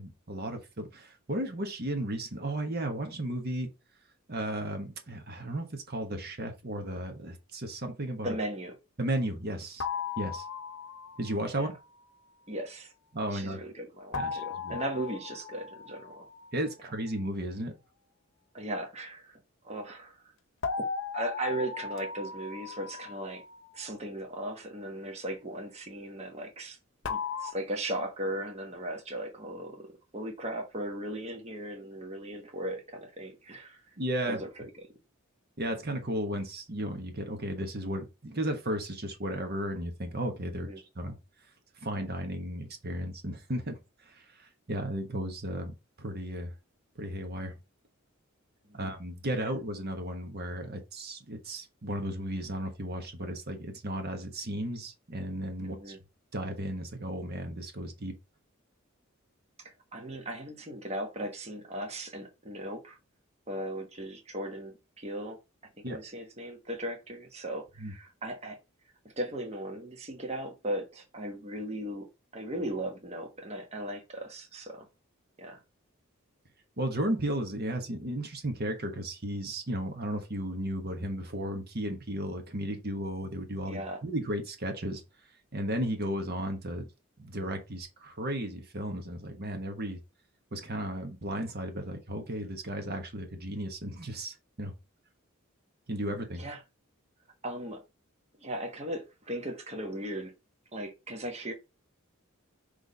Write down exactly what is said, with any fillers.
A lot of film. What is what's she in recent? Oh yeah, I watched a movie. Um, I don't know if it's called The Chef or the. It's just something about The Menu. The Menu. Yes. Yes. Did you watch that one? Yes. Oh my She's god. Really good in that one too. And that movie is just good in general. It's a crazy movie, isn't it? Yeah. Oh. I I really kind of like those movies where it's kind of like something's off, and then there's like one scene that like it's like a shocker, and then the rest are like, oh, holy crap, we're really in here and we're really in for it, kind of thing. Yeah, those are pretty good. Yeah, it's kind of cool once you know you get okay. This is what because at first it's just whatever, and you think, oh, okay, they're mm-hmm. just uh, it's a fine dining experience, and then yeah, it goes uh, pretty uh, pretty haywire. Um, Get Out was another one where it's it's one of those movies. I don't know if you watched it, but it's like it's not as it seems, and then once you dive in, it's like, oh man, this goes deep. I mean, I haven't seen Get Out, but I've seen Us and Nope, uh, which is Jordan Peele. I think yeah. I'm saying his name, the director. So mm. I, I I've definitely been wanting to see Get Out, but I really I really loved Nope, and I, I liked Us. So yeah. Well, Jordan Peele is yeah, he's an interesting character because he's, you know, I don't know if you knew about him before, Key and Peele, a comedic duo. They would do all yeah. these really great sketches. And then he goes on to direct these crazy films. And it's like, man, everybody was kind of blindsided, but like, okay, this guy's actually like a genius and just, you know, can do everything. Yeah. Um, yeah, I kind of think it's kind of weird. Like, because I hear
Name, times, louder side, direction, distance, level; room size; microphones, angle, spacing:
voice 1, 0.0-3.7 4.3-8.4 9.0-9.8 10.2-10.5 11.2-11.8 13.1-13.6 14.1-14.8 16.5-17.7 34.0-34.4 35.6-41.2 41.8-46.5 47.0-47.6 48.7-56.0 56.3-58.1 65.8-66.0 67.8-67.9 76.8-85.0 85.5-86.9 87.2-90.0 90.5-94.7 95.9-96.4, right 1 dB, 50° right, 1.3 m, -34 dB
voice 2, 8.2-8.7 11.6-11.7 12.5-12.9 13.3-16.3 18.5-20.3 20.8-20.9 21.1-23.4 23.7-26.8 27.0-29.9 30.1-33.9 34.2-34.7 40.5-40.8 48.7-48.8 55.6-56.0 59.6-63.0 63.5-65.4 65.8-68.6 69.0-74.9 75.4-75.6 83.7-84.0 96.4-96.6 97.4-97.8 98.4-100.3 100.7-101.5, right 1 dB, 30° right, 1.2 m, -37 dB
sound 1, 9.8-11.3 14.1-16.6 20.6-23.8 27.1-27.5, left 5 dB, 65° left, 0.8 m, -37 dB
6.3 x 3.3 x 5.2 m
head